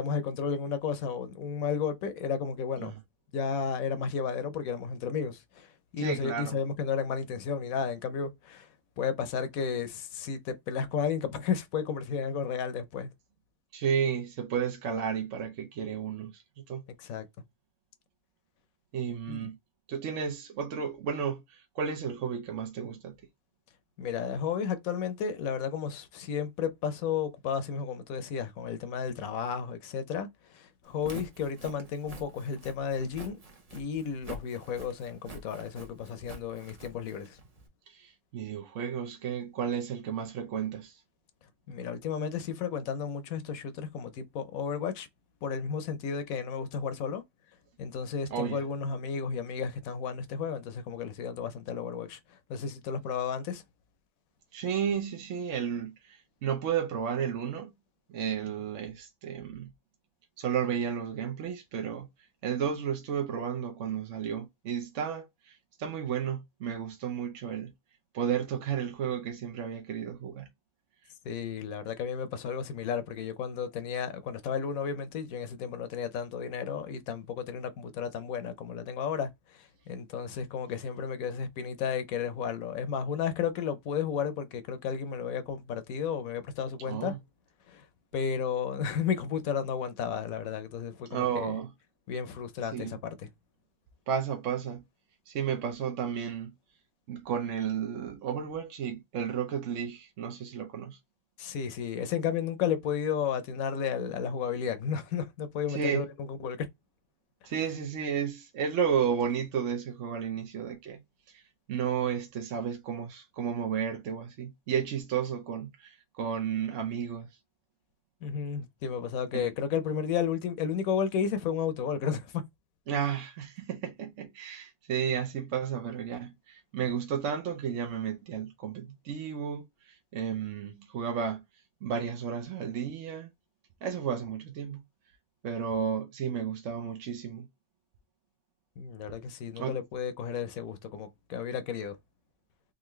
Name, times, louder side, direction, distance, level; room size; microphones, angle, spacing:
voice 1, 0.0-2.9 3.3-8.7 9.0-13.1 17.0-17.3 19.3-19.5 24.0-33.4 33.7-37.4 41.7-45.1 45.4-47.2 47.8-52.2 52.5-53.6 71.2-87.1 87.7-87.8 88.1-91.5 92.1-93.2 101.4-106.7 118.2-122.4 138.8-142.0, left 7 dB, 75° left, 1.1 m, -33 dB
voice 2, 6.0-6.6 13.7-16.8 18.9-19.6 19.9-23.2 37.9-41.0 48.3-48.7 54.5-57.7 58.1-59.7 60.4-62.1 62.4-67.7 68.1-70.5 86.8-87.2 91.1-91.7 92.6-93.0 94.1-94.9 95.3-96.5 97.1-101.0 105.7-106.0 107.4-111.0 111.3-111.4 111.7-117.3 119.3-119.5 122.9-131.4 131.8-133.3 133.8-134.8 135.4-137.5 139.6-139.8, right 7 dB, 65° right, 0.9 m, -33 dB
Walk footsteps, 30.9-37.7, right 2 dB, 35° right, 0.7 m, -47 dB
3.8 x 2.5 x 3.1 m
omnidirectional pair, 1.5 m